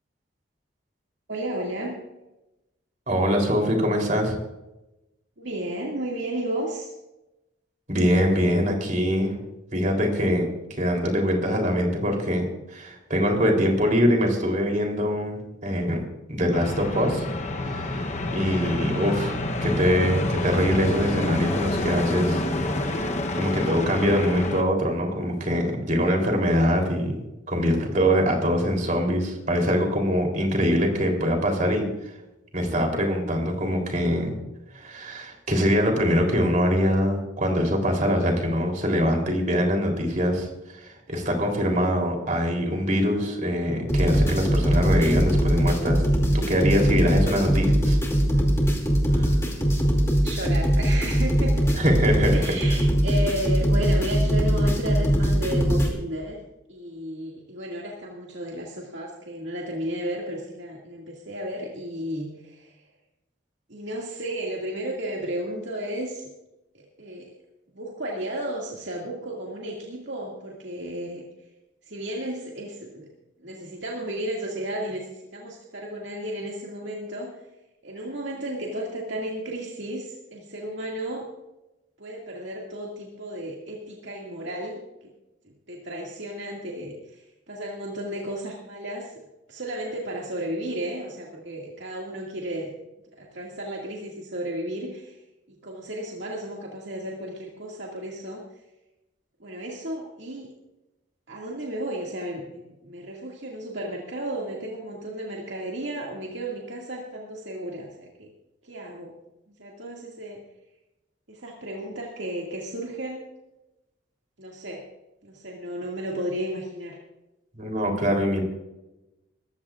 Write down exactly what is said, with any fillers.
Hola, hola. Hola Sofi, ¿cómo estás? Bien, muy bien. ¿Y vos? Bien, bien, aquí fíjate que, que dándole vueltas a la mente porque tengo algo de tiempo libre y me estuve viendo eh, The Last of Us y uff, qué, te, qué terrible esos escenarios en los que a veces como que todo cambia de un momento a otro, ¿no? Como que llega una enfermedad y convierte todo, a todos en zombies. Parece algo como increíble que pueda pasar y me estaba preguntando como que ¿qué sería lo primero que uno haría cuando eso pasara? O sea, que uno se levante y vea en las noticias, está confirmado, hay un virus eh, que hace que las personas revivan después de muertas. ¿Tú qué harías si vieras eso en las noticias? Llorar. Eh, bueno, mira, yo en un momento era re fan de Walking Dead y, y bueno, ahora está mucho de las sofás que no la terminé de ver, pero sí la, la empecé a ver y, y no sé, lo primero que me pregunto es, eh, eh, ¿busco aliados? O sea, ¿busco como un equipo? Porque si bien es, es, necesitamos vivir en sociedad y necesitamos estar con alguien en ese momento, en un momento en que todo está tan en crisis, el ser humano puede perder todo tipo de ética y moral, que te, te traiciona, te pasan un montón de cosas malas solamente para sobrevivir, ¿eh? O sea, porque cada uno quiere atravesar la crisis y sobrevivir, y como seres humanos somos capaces de hacer cualquier cosa por eso. Bueno, eso y ¿a dónde me voy? O sea, ¿me, me- me refugio en un supermercado donde tengo un montón de mercadería o me quedo en mi casa estando segura? O sea, ¿qué, qué hago? O sea, todas ese, esas preguntas que, que surgen, no sé, no sé, no, no me lo podría imaginar. No, claro, y mi-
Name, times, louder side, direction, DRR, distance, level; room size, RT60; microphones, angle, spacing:
voice 1, 1.3-2.0 5.4-6.9 50.2-51.8 52.2-56.4 56.7-62.9 63.7-66.3 67.0-67.3 67.7-71.2 71.8-73.1 73.4-77.3 77.8-81.3 82.0-85.1 85.7-89.1 89.5-92.7 93.2-95.2 95.5-98.4 99.4-100.5 101.3-108.3 108.6-109.1 109.5-110.4 111.3-113.2 114.4-114.9 115.2-117.0, right 1 dB, 65° right, -2 dB, 2.2 m, -33 dB
voice 2, 3.1-4.4 7.9-9.4 9.7-10.5 10.8-12.4 12.7-16.0 16.3-17.3 17.6-22.4 22.8-31.9 32.5-34.3 34.7-40.5 40.7-46.0 46.3-48.0 49.1-49.3 51.7-52.5 117.5-118.4, equal, 40° right, 2 dB, 3.4 m, -23 dB
sound 1, 16.5-24.6, left 1 dB, 35° left, 0.9 m, -27 dB
sound 2, 43.9-55.9, equal, 15° left, 2.5 m, -21 dB
21.5 x 14.5 x 2.5 m, 0.94 s
head